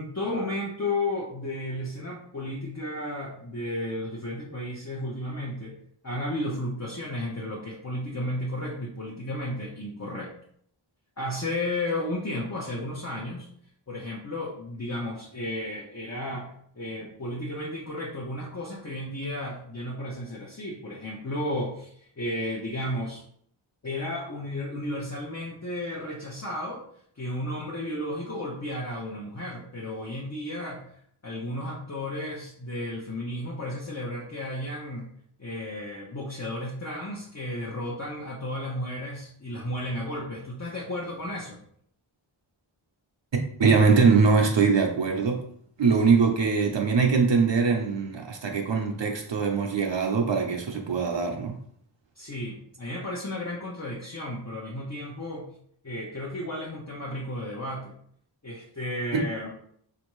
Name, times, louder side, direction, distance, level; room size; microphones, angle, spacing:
voice 1, 0.0-5.8 6.0-10.3 11.2-13.5 13.9-16.5 16.7-23.2 23.8-26.8 27.2-30.8 31.2-35.1 35.4-41.6 52.2-55.5 55.8-57.9 58.4-59.5, left 1 dB, 35° left, 0.7 m, -33 dB
voice 2, 43.6-45.4 45.8-51.6 59.1-59.2, right 5 dB, 65° right, 0.6 m, -22 dB
4.3 x 2.6 x 3.0 m
wide cardioid pair, 50°, 48 cm